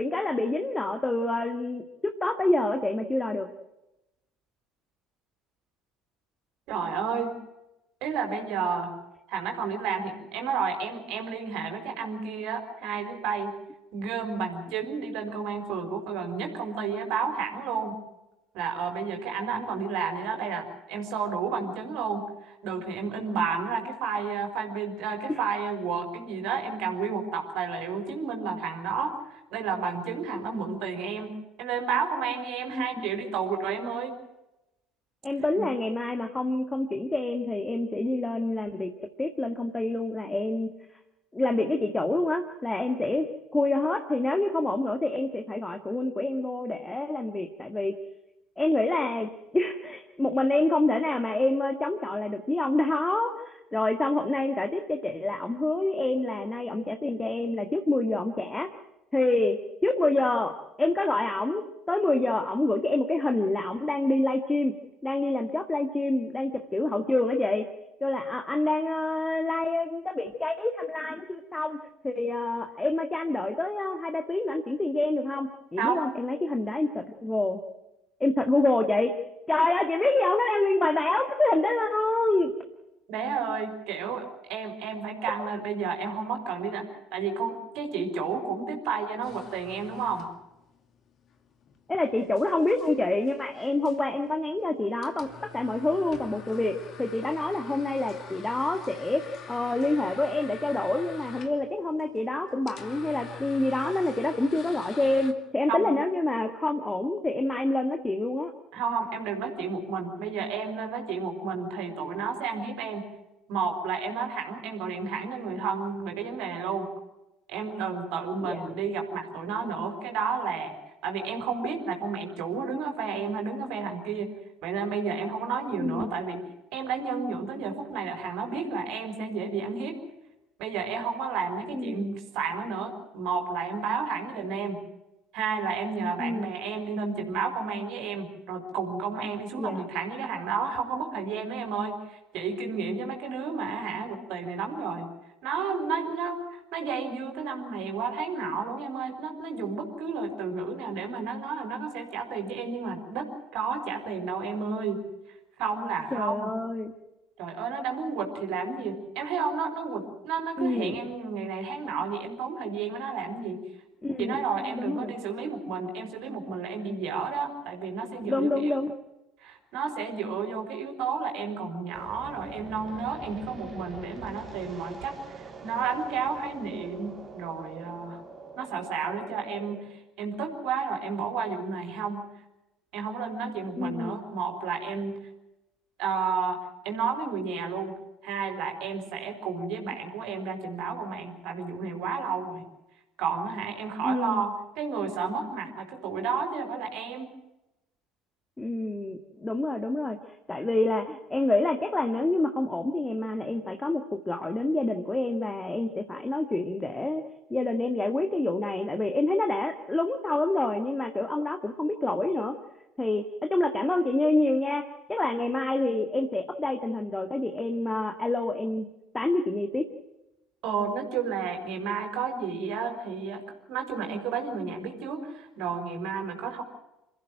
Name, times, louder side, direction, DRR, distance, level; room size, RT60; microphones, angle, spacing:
voice 1, 0.0-3.5 32.7-33.1 35.2-38.9 39.2-40.7 41.3-47.9 48.6-58.7 59.1-64.8 65.0-67.7 68.0-71.8 72.0-77.6 78.2-79.2 79.5-82.6 91.9-108.5 118.4-118.7 125.8-126.1 131.7-132.0 136.2-136.5 139.6-139.8 156.1-156.9 160.6-161.0 164.0-164.4 164.7-165.1 168.2-168.9 183.8-184.2 194.0-194.4 198.6-200.2 200.5-207.2 207.5-212.5 213.0-218.9 219.1-219.8, left 2 dB, 15° left, 5 dB, 2.0 m, -27 dB
voice 2, 6.7-7.4 8.0-8.9 9.3-13.5 13.9-18.0 18.5-31.3 31.6-34.2 35.6-35.7 75.8-76.0 83.1-86.8 87.1-90.3 105.7-105.9 108.7-113.1 113.5-116.9 117.5-120.8 121.0-126.4 126.7-130.0 130.6-134.8 135.3-145.1 145.4-146.4 146.7-155.1 155.6-156.5 157.4-163.6 164.2-168.8 169.4-178.2 178.6-182.3 182.9-185.2 186.0-186.6 186.8-187.9 188.2-192.6 193.2-197.3 220.6-226.6, right 5 dB, 60° right, 5 dB, 4.6 m, -31 dB
sound 1, 89.2-105.3, left 6 dB, 45° left, 2.4 m, -47 dB
sound 2, 171.9-179.8, right 4 dB, 30° right, 3.7 m, -45 dB
28.5 x 15.0 x 7.7 m, 0.93 s
figure-of-eight pair, 60°, 0 cm